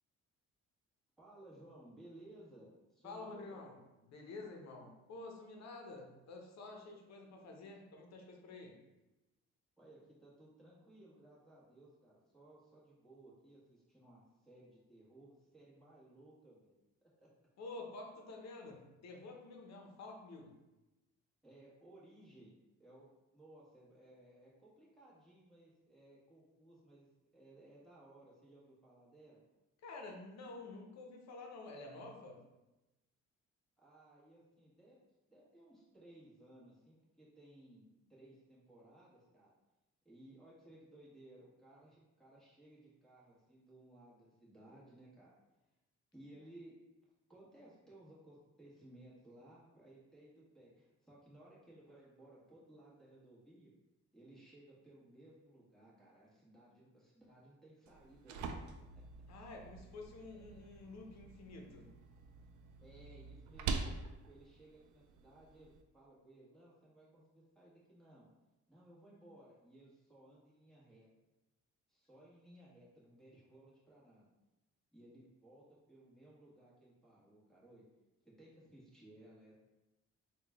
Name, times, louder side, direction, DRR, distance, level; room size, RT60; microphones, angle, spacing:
voice 1, 1.2-3.7 9.8-17.3 21.4-29.4 33.8-35.0 35.3-39.5 40.0-45.3 46.1-46.8 47.3-53.7 54.1-59.0 62.8-68.3 68.7-71.1 71.9-74.3 74.9-77.8 78.2-79.5, right 1 dB, ahead, -8 dB, 1.4 m, -60 dB
voice 2, 3.0-3.7 4.1-8.8 17.6-20.6 29.8-32.4 59.3-62.0, left 3 dB, 60° left, 1 dB, 0.8 m, -50 dB
sound 1, 57.9-65.8, right 4 dB, 75° right, 0.4 m, -45 dB
3.8 x 2.4 x 3.4 m, 1.0 s
cardioid pair, 90°, 30 cm